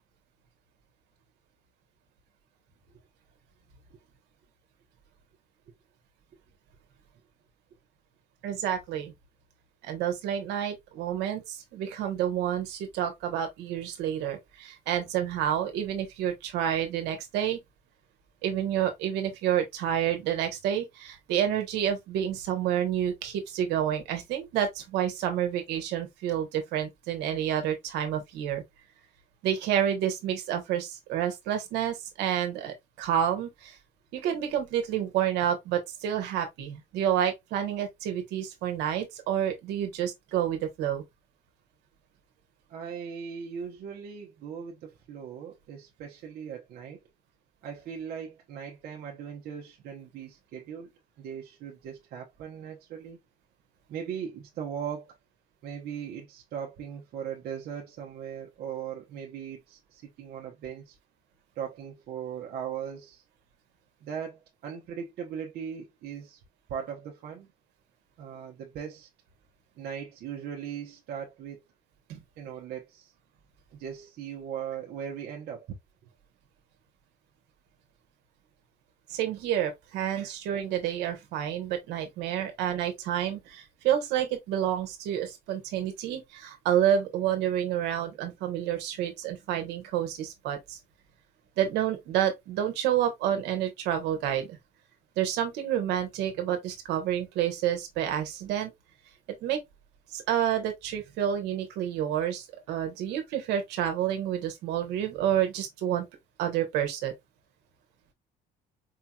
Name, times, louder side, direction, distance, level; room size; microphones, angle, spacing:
voice 1, 8.4-9.1 9.8-17.6 18.4-28.6 29.4-33.8 34.1-41.0 72.1-72.2 79.1-90.8 91.6-94.6 95.2-98.7 99.4-99.6 100.1-106.1 106.4-107.1, right 10 dB, 90° right, 1.1 m, -29 dB
voice 2, 42.7-47.0 47.6-50.9 51.2-53.2 53.9-55.1 55.6-61.0 61.6-63.2 64.0-66.4 66.7-67.5 68.2-69.1 69.8-71.6 72.4-73.1 73.7-75.8, right 8 dB, 70° right, 0.9 m, -39 dB
4.7 x 2.8 x 2.2 m
cardioid pair, 110°, 17 cm